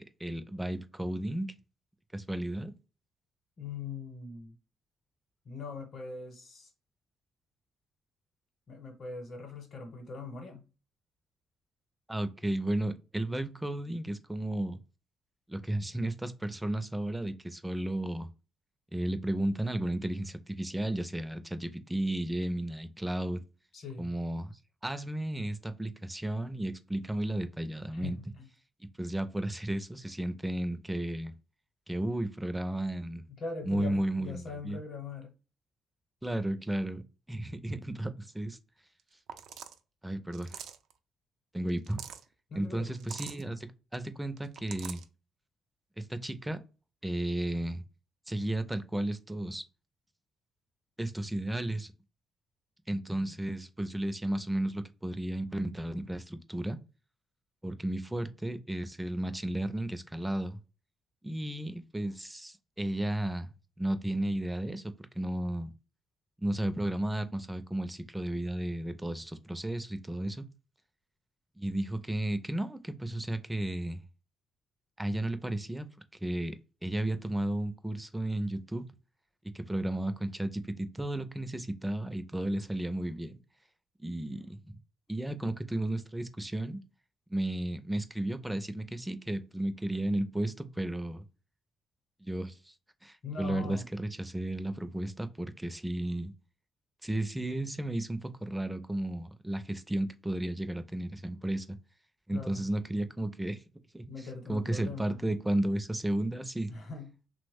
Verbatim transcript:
el vibe coding, de casualidad. Mm, no, ¿me puedes, me, me puedes refrescar un poquito la memoria? Ah, ok, bueno, el vibe coding es como lo que hacen estas personas ahora de que solo eh, le preguntan a alguna inteligencia artificial, ya sea ChatGPT, Gemini, Cloud, Sí. como hazme esta aplicación y explícamela detalladamente. Y pues ya por hacer eso se sienten que, que uy, programan Claro que muy, ya, muy, muy, ya muy saben bien. programar. Claro, claro. Entonces, ay, perdón, tengo hipo. No te Entonces, pues preocupes. sí, haz de, haz de cuenta que esta chica eh, seguía tal cual estos, estos ideales. Entonces, pues yo le decía más o menos lo que podría implementar de infraestructura, porque mi fuerte es el machine learning escalado. Y pues ella no tiene idea de eso, porque no, no sabe programar, no sabe cómo el ciclo de vida de, de todos estos procesos y todo eso. Y dijo que, que no, que pues o sea que a ella no le parecía porque ella había tomado un curso en YouTube y que programaba con ChatGPT todo lo que necesitaba y todo le salía muy bien. Y, y ya como que tuvimos nuestra discusión, me, me escribió para decirme que sí, que pues me quería en el puesto, pero yo, pues la verdad es que No, rechacé la propuesta porque sí, sí, sí, se me hizo un poco raro como la gestión que podría llegar a tener esa empresa. Entonces claro, no quería como que, meterte en como un que ser problema. parte de cuando eso se hunda, sí.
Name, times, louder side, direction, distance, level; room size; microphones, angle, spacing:
voice 1, 0.0-1.5 2.1-2.7 12.1-14.8 15.5-18.3 18.9-23.4 24.0-24.5 24.8-28.2 29.0-31.3 31.9-33.2 33.6-34.8 36.2-37.0 37.3-38.6 40.0-40.6 41.5-42.0 42.6-45.0 46.0-46.6 47.0-47.8 48.3-49.6 51.0-51.9 52.9-56.8 57.6-60.6 61.2-63.5 63.8-64.8 65.2-65.7 66.4-70.4 71.6-74.0 75.0-75.9 76.2-76.6 76.8-78.8 79.5-83.4 84.0-84.8 85.1-86.8 87.3-91.2 92.2-92.7 93.0-96.3 97.0-101.8 102.3-103.6 103.9-104.1 104.5-106.7, right 1 dB, 10° right, 0.4 m, -33 dB
voice 2, 3.6-4.6 5.4-6.7 8.7-10.6 23.7-24.1 27.9-28.5 33.3-35.3 42.5-43.1 93.2-93.9 102.3-102.6 104.1-105.2 106.7-107.1, left 4 dB, 55° left, 0.8 m, -41 dB
sound 1, 39.0-39.1 39.3-39.8 40.3-40.9 41.7-42.2 43.0-43.4 44.4-45.0, right 8 dB, 80° right, 0.3 m, -44 dB
2.9 x 2.1 x 3.3 m
cardioid pair, 90°, 0 cm